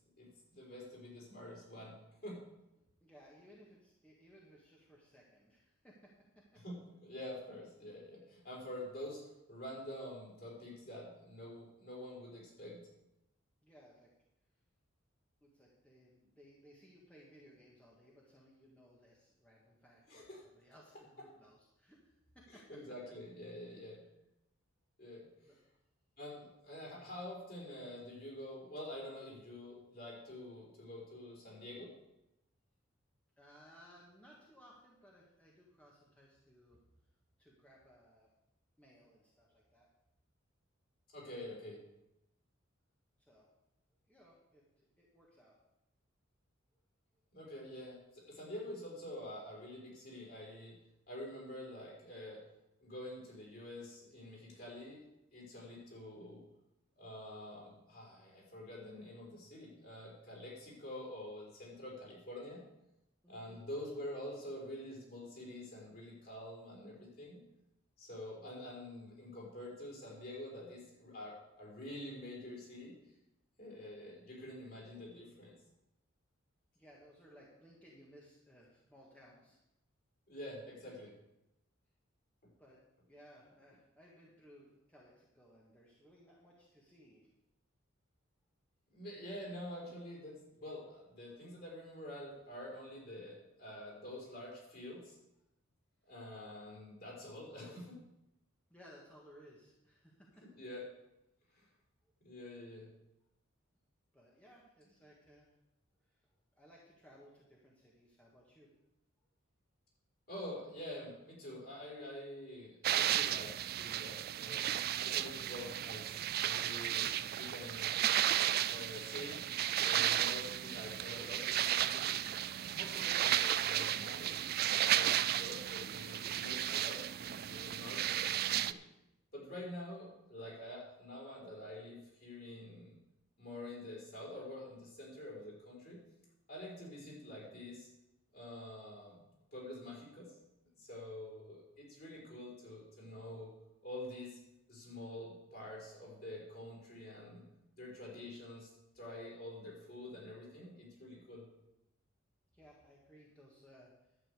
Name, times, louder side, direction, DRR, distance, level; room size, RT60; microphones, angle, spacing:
voice 1, 0.2-2.0 2.2-2.5 6.6-9.2 9.5-12.8 20.1-20.4 22.5-24.0 25.0-25.3 26.2-31.9 41.1-41.8 47.3-50.8 51.1-52.4 52.8-55.0 55.3-56.4 57.0-62.6 63.3-67.4 68.0-72.9 73.6-75.5 80.3-81.1 88.9-95.2 96.1-98.0 100.6-100.8 101.5-101.7 102.2-102.9 110.3-118.0 118.7-119.4 119.8-122.2 122.5-124.4 124.8-128.8 129.3-133.0 133.4-136.0 136.5-137.9 138.3-139.2 139.5-140.3 140.7-143.5 143.8-144.4 144.7-147.4 147.8-148.7 149.0-151.4, left 1 dB, 50° left, -4 dB, 5.4 m, -47 dB
voice 2, 3.0-6.6 13.6-14.1 15.4-22.8 25.4-25.6 33.4-36.8 37.4-38.3 38.8-39.9 43.2-43.5 44.1-45.6 63.2-63.6 76.8-79.6 82.6-82.8 83.1-87.3 98.7-100.4 101.5-101.7 104.1-105.5 106.5-108.7 152.5-154.2, equal, 5° left, -5 dB, 1.7 m, -61 dB
sound 1, 112.8-128.7, right 11 dB, 50° right, 0.4 m, -34 dB
11.5 x 8.9 x 5.0 m, 0.88 s
head